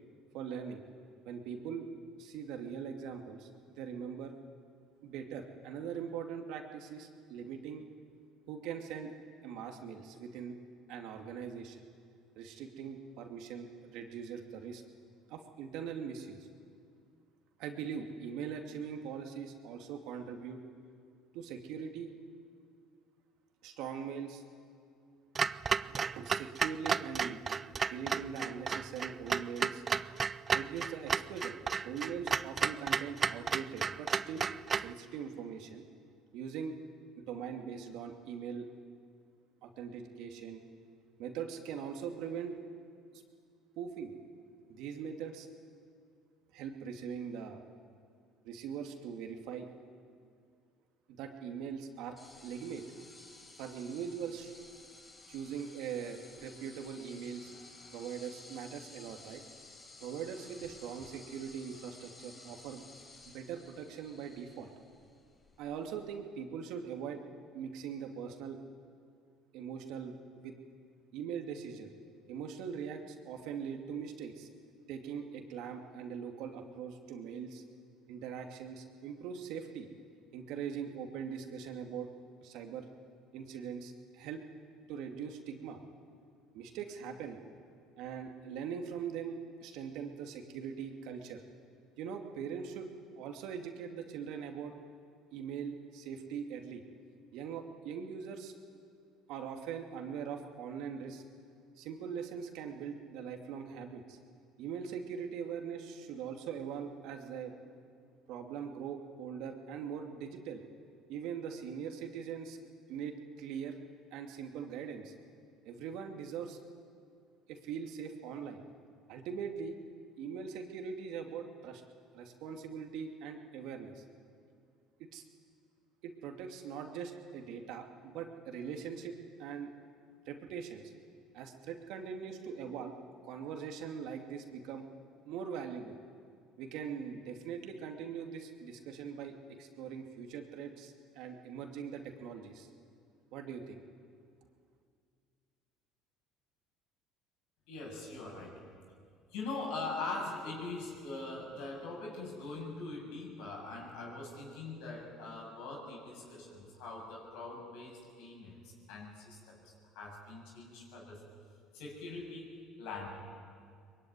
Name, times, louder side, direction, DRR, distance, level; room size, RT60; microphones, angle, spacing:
voice 1, 0.3-0.8 1.2-1.9 2.2-4.3 5.0-7.8 8.5-9.1 9.4-10.5 10.9-11.8 12.4-14.8 15.3-16.5 17.6-20.6 21.3-22.1 23.6-24.4 25.8-27.4 27.9-29.8 30.5-31.5 31.8-35.8 36.3-36.8 37.2-38.7 39.6-40.6 41.2-42.6 43.1-43.2 43.8-44.2 44.7-45.5 46.5-47.6 48.4-49.7 51.1-52.2 52.4-52.8 53.6-54.5 55.3-57.5 57.9-59.4 60.0-62.9 63.3-64.7 65.6-67.2 67.5-68.6 69.5-70.1 70.4-70.6 71.1-71.9 72.3-74.5 74.9-77.6 78.1-79.9 80.3-82.1 82.4-82.9 83.3-84.4 84.9-85.8 86.5-87.4 88.0-91.4 92.0-92.9 93.2-94.7 95.3-96.8 97.3-98.6 99.3-101.2 101.8-104.2 104.6-107.5 108.3-110.6 111.1-112.6 112.9-113.8 114.1-115.1 115.6-116.6 117.5-118.6 119.1-119.8 120.2-121.8 122.1-124.0 125.1-125.2 126.0-129.1 129.4-129.7 130.3-130.9 131.3-132.9 133.2-134.8 135.2-136.0 136.6-142.7 143.3-143.8, right 7 dB, 70° right, 4 dB, 2.6 m, -41 dB
Clock, 25.4-34.9, right 6 dB, 35° right, 0.6 m, -33 dB
sound 1, 52.2-66.0, left 3 dB, 35° left, 5.8 m, -55 dB
voice 2, 147.7-148.6 149.3-161.2 161.7-162.5 162.8-163.1, left 3 dB, 75° left, 0 dB, 7.6 m, -42 dB
23.0 x 22.0 x 9.7 m, 2.3 s
supercardioid pair, 85°, 0 cm